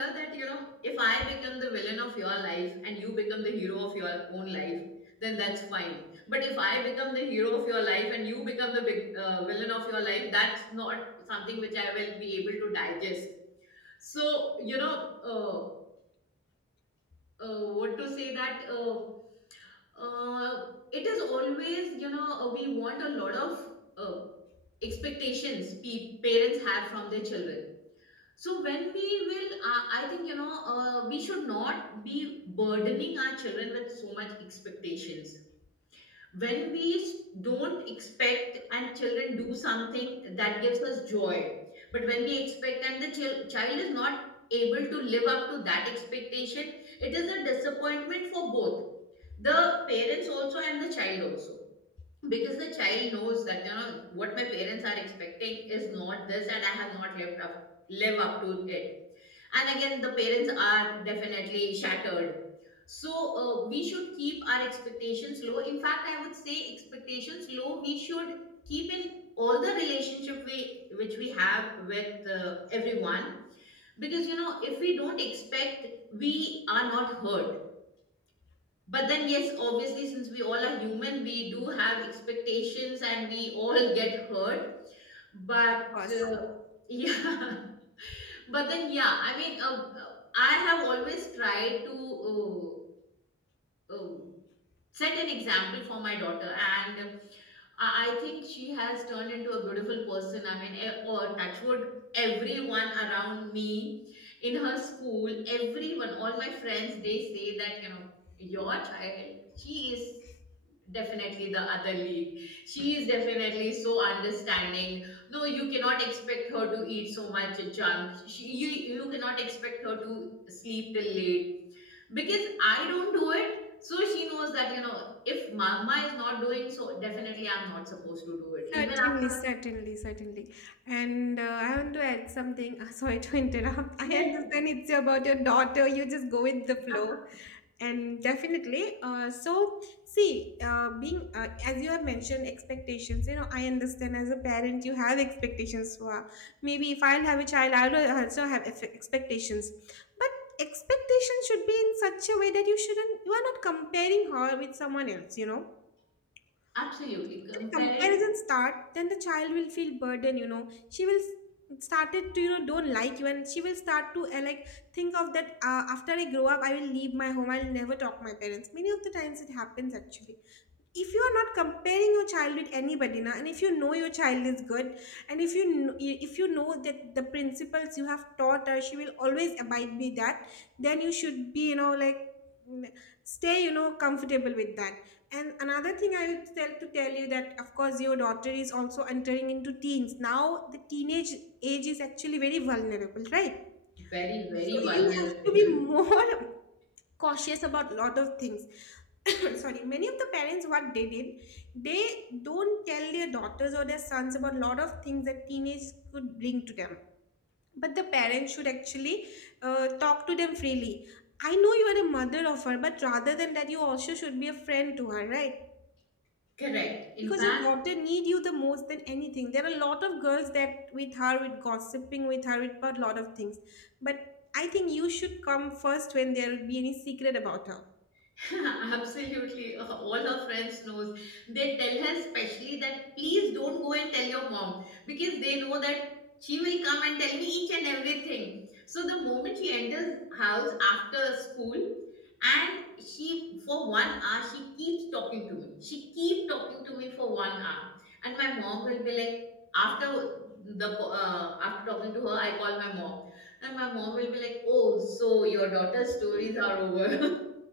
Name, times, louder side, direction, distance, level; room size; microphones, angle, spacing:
voice 1, 0.0-4.9 5.2-6.0 6.3-13.2 13.7-15.7 17.4-19.1 19.5-23.7 24.0-24.3 24.8-27.7 28.4-35.4 35.9-48.8 49.4-51.6 52.2-57.6 57.9-58.9 59.3-62.4 62.9-68.4 68.7-73.3 73.6-75.8 76.1-77.6 78.9-86.5 86.9-87.7 88.0-92.8 93.9-94.3 94.9-108.0 108.4-110.1 110.9-120.2 120.6-121.5 121.8-129.4 134.0-134.5 136.9-137.0 156.7-158.2 162.3-162.5 194.1-195.6 216.6-217.6 228.4-236.1 236.4-242.0 242.4-249.4 249.7-257.3, left 1 dB, 70° left, 4.1 m, -32 dB
voice 2, 128.7-155.7 157.5-161.4 161.7-170.0 170.3-170.4 170.9-182.3 182.7-183.1 183.4-185.0 185.3-193.6 194.7-196.5 197.2-199.0 199.3-207.0 207.8-215.7 217.2-227.8 256.3-256.5, left 4 dB, 55° left, 0.5 m, -30 dB
16.5 x 13.0 x 3.8 m
head